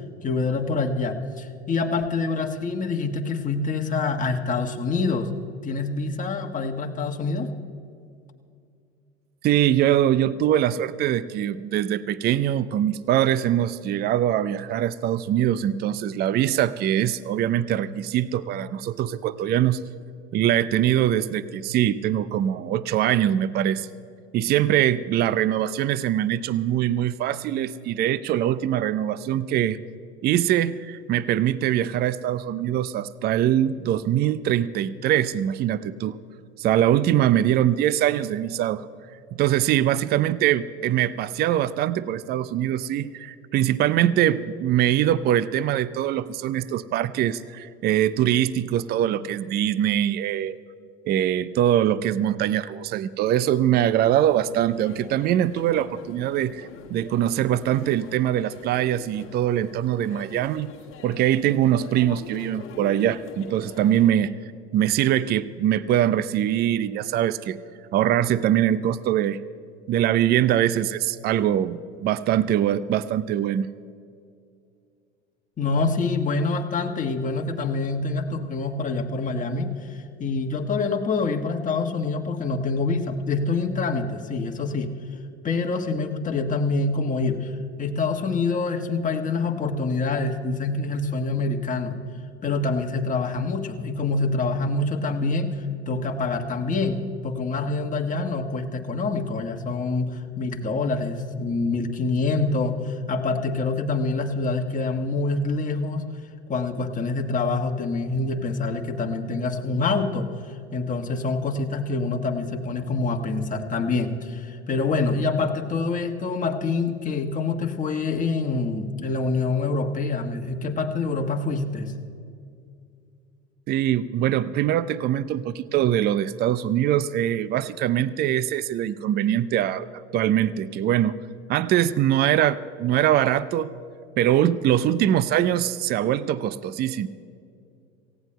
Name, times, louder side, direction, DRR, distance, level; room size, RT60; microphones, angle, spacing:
voice 1, 0.2-5.3 5.6-7.5 75.6-84.9 85.4-92.0 92.4-95.5 95.9-106.0 106.5-121.9, left 3 dB, 25° left, 2 dB, 1.4 m, -26 dB
voice 2, 9.4-19.8 20.3-23.9 24.3-29.8 30.2-36.2 36.6-38.9 39.3-50.6 51.0-60.7 61.0-64.3 64.7-67.6 67.9-69.4 69.9-73.7 123.7-129.9 130.1-131.2 131.5-133.7 134.2-137.1, right 11 dB, 30° right, 18 dB, 0.4 m, -23 dB
sound 1, 54.0-64.1, left 7 dB, 40° left, 1.4 m, -44 dB
27.0 x 16.5 x 2.2 m, 2.4 s
figure-of-eight pair, 70°, 33 cm